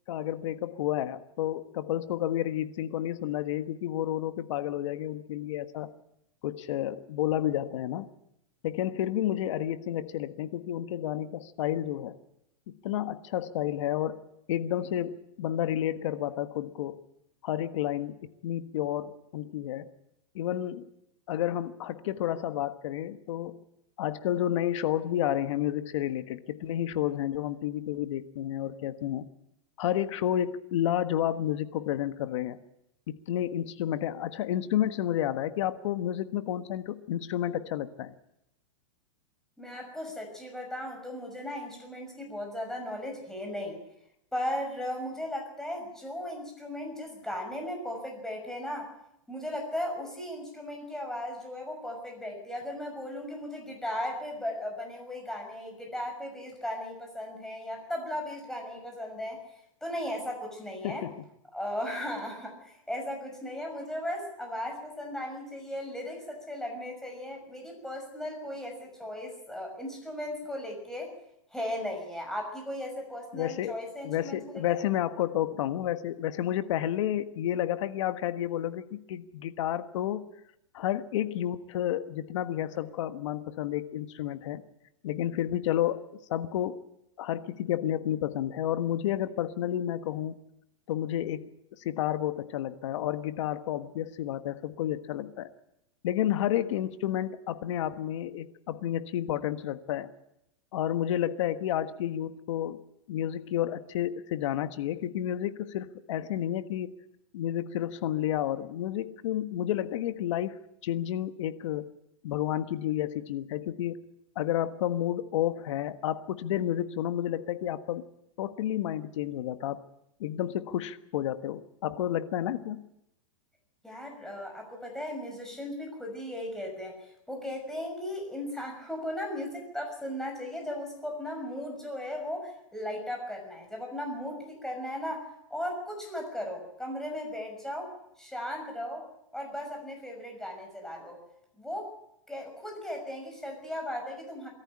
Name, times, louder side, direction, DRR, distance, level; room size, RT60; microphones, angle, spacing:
voice 1, 0.1-5.9 6.4-8.1 8.6-12.2 12.7-14.2 14.5-17.0 17.4-18.2 18.4-19.9 20.3-20.9 21.3-23.6 24.0-29.3 29.8-32.6 33.1-38.1 60.8-61.1 73.3-73.7 74.0-80.2 80.7-84.6 85.0-86.9 87.2-90.3 90.9-91.5 91.8-95.5 96.0-100.1 100.7-102.8 103.1-106.9 107.3-110.6 110.8-111.9 112.2-114.0 114.3-118.0 118.4-119.8 120.2-122.9, left 12 dB, 65° left, 10 dB, 1.4 m, -31 dB
voice 2, 39.6-43.8 44.3-48.9 49.3-59.4 59.8-61.1 61.5-71.2 71.5-74.8 123.8-137.9 138.2-141.2 141.6-141.9 142.3-144.5, left 1 dB, 5° left, 1 dB, 6.2 m, -37 dB
22.5 x 14.0 x 8.7 m, 0.81 s
hypercardioid pair, 135°, 17 cm